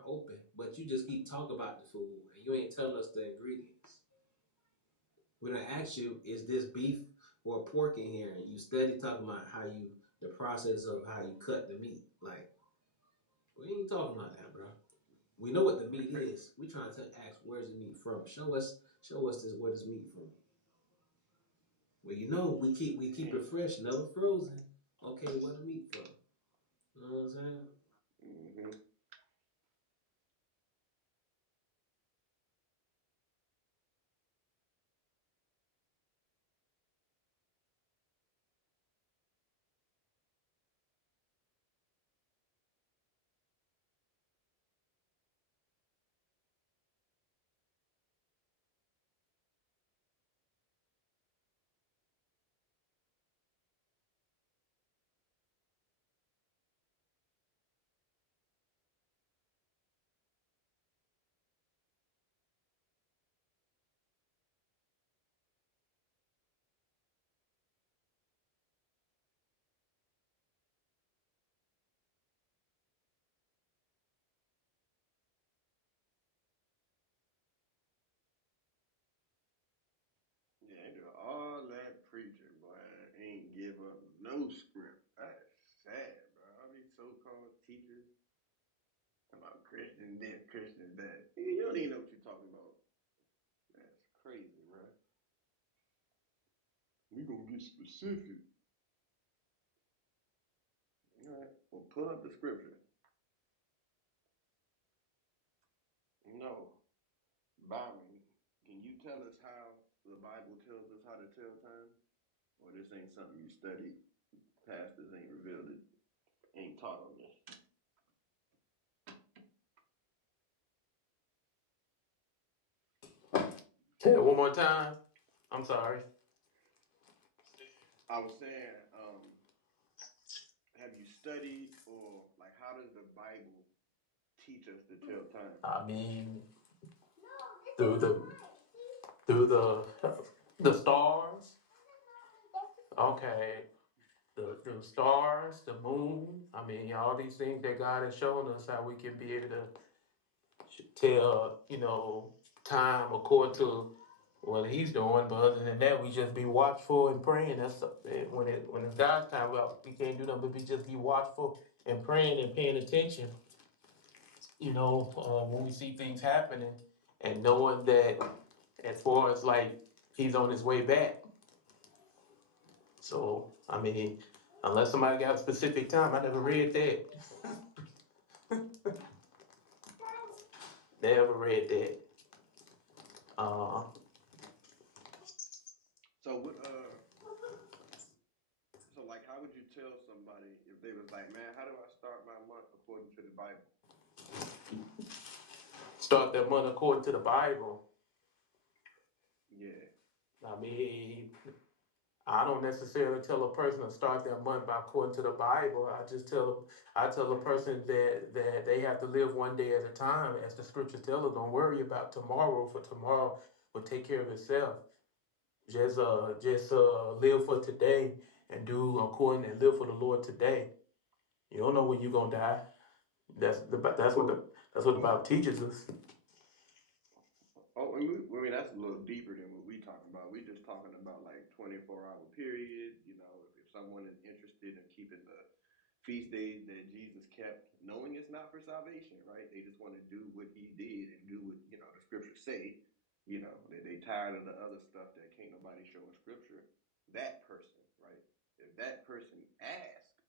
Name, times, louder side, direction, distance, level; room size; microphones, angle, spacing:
voice 1, 0.0-4.0 5.4-9.9 10.2-12.4 13.6-14.7 15.4-18.7 19.0-20.3 22.0-24.6 25.0-26.0 27.0-27.7, equal, 20° left, 0.5 m, -38 dB
voice 2, 15.9-16.3 23.1-23.4 25.9-26.0 28.2-28.8 29.1-29.2 80.6-88.0 89.3-92.7 93.7-93.9 94.2-94.9 97.1-98.4 101.1-102.8 106.2-106.8 107.6-108.2 108.6-111.9 112.6-114.0 114.6-115.8 116.5-117.6 119.1-119.4 128.1-129.4 130.7-133.6 134.4-135.6 136.4-136.5 186.2-187.0 188.9-193.6 199.5-199.9 224.9-225.1 227.1-227.2 227.8-235.4 235.7-242.7 243.3-246.6 247.1-248.2 248.6-250.1, right 4 dB, 75° right, 1.0 m, -47 dB
voice 3, 124.0-124.9 125.5-126.0 130.0-130.4 135.0-135.1 135.6-136.4 137.2-139.0 139.3-140.1 140.6-141.4 141.9-142.3 142.5-142.7 143.0-143.6 144.4-149.7 150.7-152.3 152.6-154.1 154.4-161.5 161.9-163.4 164.6-166.8 167.2-168.4 168.8-169.7 170.2-171.1 173.0-174.1 174.5-177.6 178.5-179.1 180.0-182.0 183.4-183.9 185.2-185.3 187.3-187.7 194.2-197.8 200.4-201.4 202.3-213.4 213.7-214.8 215.7-218.1 218.5-220.6 221.5-222.6 223.4-224.4 224.7-225.8, left 6 dB, 60° left, 0.8 m, -31 dB
4.7 x 2.5 x 3.3 m
omnidirectional pair, 1.1 m